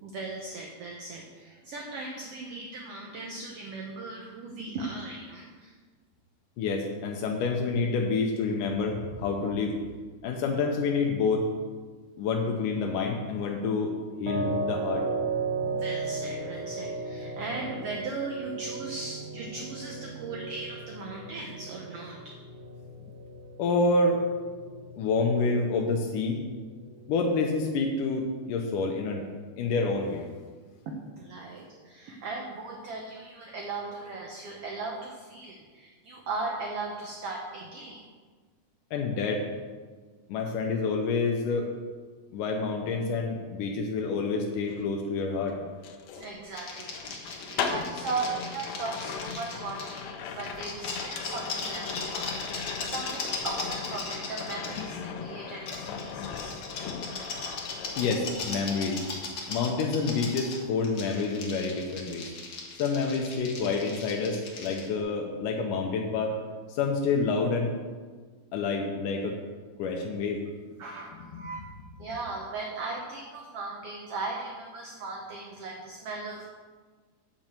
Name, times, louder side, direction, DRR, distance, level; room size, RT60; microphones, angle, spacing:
voice 1, 0.0-5.7 15.7-22.2 30.9-38.0 46.1-56.6 70.8-76.5, right 3 dB, 65° right, 1 dB, 1.6 m, -38 dB
voice 2, 6.6-9.8 10.2-11.5 12.2-13.9 14.2-15.0 23.6-24.2 25.0-26.4 27.1-29.2 29.6-30.2 38.9-39.4 40.3-41.7 42.3-45.6 54.8-54.9 58.0-59.0 59.5-62.2 62.7-66.3 66.7-67.7 68.5-69.4 69.8-70.4 71.3-71.5, left 4 dB, 90° left, 1 dB, 2.5 m, -28 dB
sound 1, 14.3-27.3, right 3 dB, 80° right, 2.6 m, -36 dB
sound 2, 44.5-58.7 59.0-60.5 60.7-61.1, left 6 dB, 70° left, 1.8 m, -39 dB
sound 3, 46.6-50.0 50.4-54.8 55.7-64.9, left 4 dB, 50° left, 1.3 m, -38 dB
8.9 x 5.4 x 7.5 m, 1.5 s
omnidirectional pair, 3.6 m